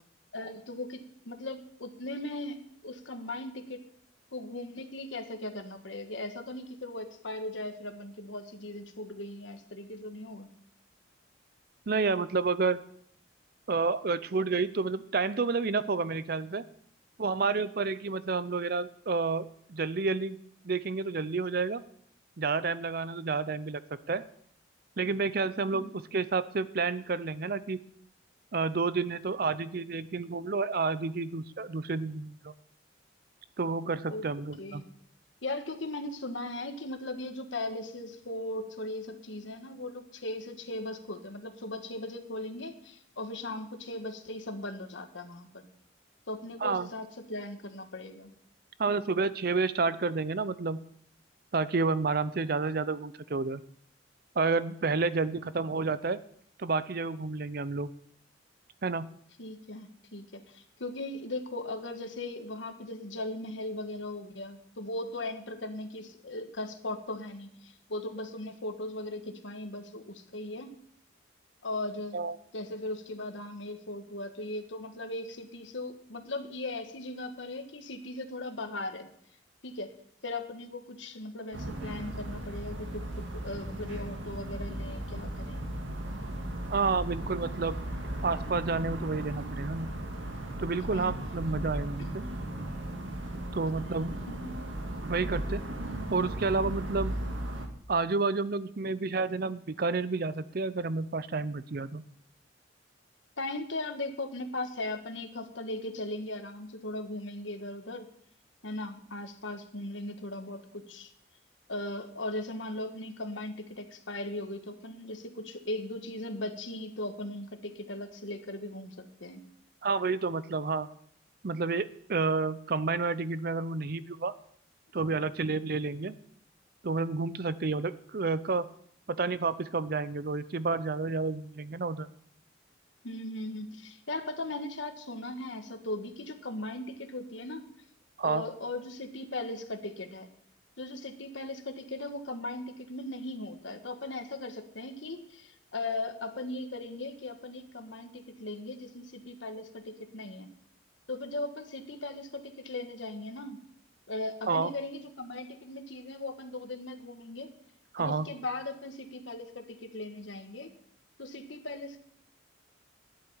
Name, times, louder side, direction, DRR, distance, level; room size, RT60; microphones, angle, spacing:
voice 1, 0.3-3.8 4.3-10.5 25.7-26.0 34.1-34.3 34.6-34.9 35.4-45.6 46.3-48.3 59.4-70.8 71.6-72.2 72.5-79.1 79.6-79.9 80.2-85.7 90.9-91.1 92.0-92.1 94.3-94.6 95.9-96.0 103.4-108.1 108.6-111.1 111.7-119.4 133.0-137.7 138.2-140.3 140.8-150.5 151.1-153.6 154.1-157.5 158.0-160.7 161.2-162.0, left 2 dB, 80° left, 6 dB, 1.4 m, -38 dB
voice 2, 11.9-12.8 13.7-16.7 17.2-20.4 20.6-21.8 22.4-23.8 24.1-24.2 25.0-27.8 28.5-32.5 33.6-34.8 46.6-46.9 48.8-50.8 51.5-53.6 54.4-56.2 56.6-57.9 58.8-59.1 72.1-72.4 86.7-87.8 88.2-89.9 90.6-92.2 93.5-94.2 95.1-95.6 96.1-97.2 97.9-102.0 119.8-120.9 121.4-124.3 124.9-126.1 126.8-128.7 129.1-132.1 138.2-138.4 154.5-154.7 157.9-158.3, right 4 dB, 50° right, 16 dB, 0.6 m, -30 dB
sound 1, 81.5-97.7, right 1 dB, 85° right, 1.9 m, -36 dB
11.0 x 8.3 x 7.0 m, 0.65 s
head